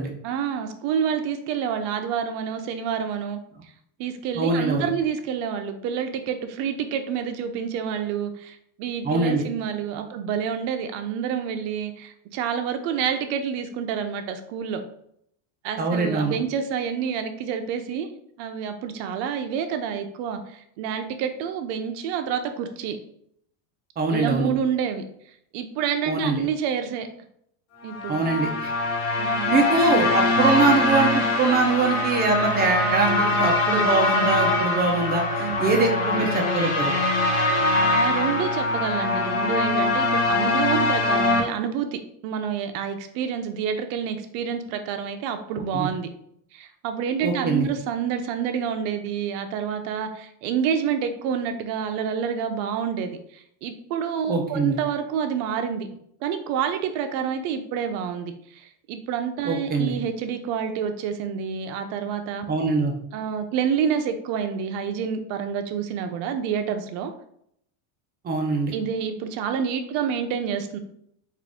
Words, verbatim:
అంటే ఆ! స్కూల్ వాళ్ళు తీసుకెళ్ళేవాళ్ళు. ఆదివారమనో, శనివారమనో తీసుకెళ్ళి అవునండి. అవును. అందరిని తీసుకెళ్ళేవాళ్ళు. పిల్లల టికెట్ ఫ్రీ టికెట్ మీద చూపించేవాళ్ళు. ఈ పిల్లల అవునండి. సినిమాలు అప్పుడు భలే ఉండేది. అందరం వెళ్లి చాలా వరకు నేల టికెట్లు తీసుకుంటారనమాట స్కూల్‌లో. అసలు అవునండి. ఆ అవును. బెంచెస్ అయన్నీ వెనక్కి జరిపేసి అవి అప్పుడు చాలా ఇవే కదా! ఎక్కువ. నేల టికెట్టు, బెంచ్ ఆ తర్వాత కుర్చీ. ఇలా అవునండి. అవును. మూడు ఉండేవి. ఇప్పుడేంటంటే అవునండి. అన్ని చైర్సే ఇప్పుడు. అవునండి. హ్మ్. మీకు అప్పుడున్న అనుభవానికి, ఇప్పుడున్న అనుభవానికి ఏమన్నా తేడా అనిపించిందా? అప్పుడు బాగుందా? ఇప్పుడు బాగుందా? ఏది ఎక్కువ మీరు చెప్పగలుగుతారు? ఆ! రెండు చెప్పగలనండి. రెండు ఏంటంటే ఇప్పుడు అనుభవం ప్రకారం అంటే అనుభూతి. మనం ఎ ఆ ఎక్స్‌పీరియన్స్ థియేటర్‌కెళ్ళిన ఎక్స్‌పీరియన్స్ ప్రకారం అయితే అప్పుడు ఓకే. బావుంది. అప్పుడేంటంటే ఓకే అండి. అందరూ సందడి సందడిగా ఉండేది. ఆ తర్వాత ఎంగేజ్‌మెంట్ ఎక్కువున్నట్టుగా అల్లరల్లరిగా బావుండేది. ఇప్పుడు ఓకే అండి. కొంతవరకు అది మారింది. కానీ క్వాలిటీ ప్రకారం అయితే ఇప్పుడే బావుంది. ఇప్పుడంతా ఓకే ఈ అండి. హెచ్‌డీ క్వాలిటీ వచ్చేసింది. ఆ తర్వాత అవునండి. ఆహ్, క్లెన్లీనెస్ ఎక్కువైంది. హైజీన్ పరంగా చూసినా గూడా థియేటర్స్‌లో. అవునండి. ఇది ఇప్పుడు చాలా నీట్‌గా మెయింటైన్ చేస్తున్నారు.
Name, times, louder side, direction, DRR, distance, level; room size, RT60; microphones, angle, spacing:
voice 1, 0.2-3.4 4.0-14.8 15.6-18.1 18.4-23.0 24.1-25.0 25.5-27.1 27.8-28.2 29.2-29.6 30.6-30.8 35.4-35.8 37.7-46.1 46.5-55.9 56.2-62.5 63.1-67.1 68.7-70.8, right 7 dB, 60° right, 7 dB, 0.7 m, -28 dB
voice 2, 4.4-4.9 9.0-9.4 15.8-16.3 24.0-24.5 26.1-26.3 28.1-28.7 29.5-36.9 45.7-45.9 47.2-47.7 54.3-54.8 59.4-59.9 62.5-62.9 68.2-68.7, right 3 dB, 20° right, 2 dB, 0.5 m, -23 dB
sound 1, 27.9-41.4, left 2 dB, 55° left, 1.2 m, -23 dB
3.7 x 2.5 x 3.5 m, 0.71 s
cardioid pair, 140°, 48 cm